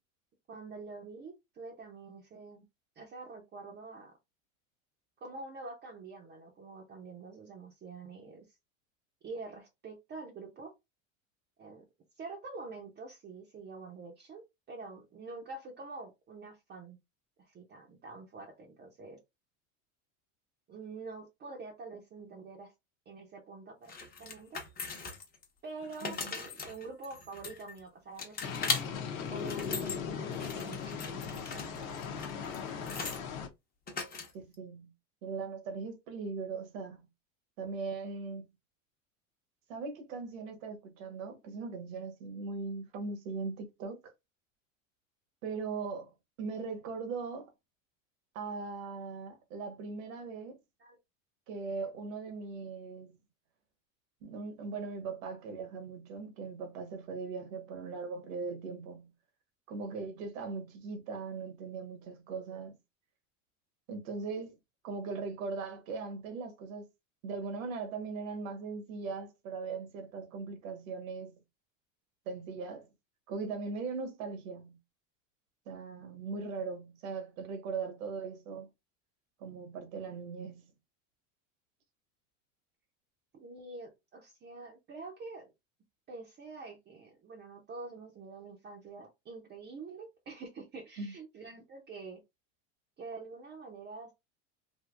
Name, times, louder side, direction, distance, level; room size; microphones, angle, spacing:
voice 1, 0.5-2.6 3.0-4.1 5.2-8.5 9.2-10.7 11.6-11.8 12.2-17.0 17.4-19.2 20.7-22.7 23.1-23.9 24.2-24.6 25.6-29.0 29.3-31.8 50.8-51.0 83.3-85.5 86.1-92.2 93.0-94.1, right 3 dB, 25° right, 0.7 m, -46 dB
sound 1, 23.9-25.4 25.8-27.8 28.2-28.8 29.3-30.0 30.3-33.2 33.9-34.5, left 5 dB, 20° left, 0.9 m, -39 dB
sound 2, 28.4-33.5, left 7 dB, 90° left, 1.0 m, -38 dB
voice 2, 34.3-34.9 35.2-37.0 37.6-38.5 39.7-44.1 45.4-46.1 46.4-47.5 48.3-50.6 51.5-53.1 54.2-59.1 59.7-62.7 63.9-64.6 64.8-66.9 67.2-71.3 72.3-72.9 73.3-74.8 75.7-78.7 79.4-80.7 91.0-91.1, right 4 dB, 80° right, 1.2 m, -39 dB
3.4 x 2.6 x 2.4 m
supercardioid pair, 120°, 40 cm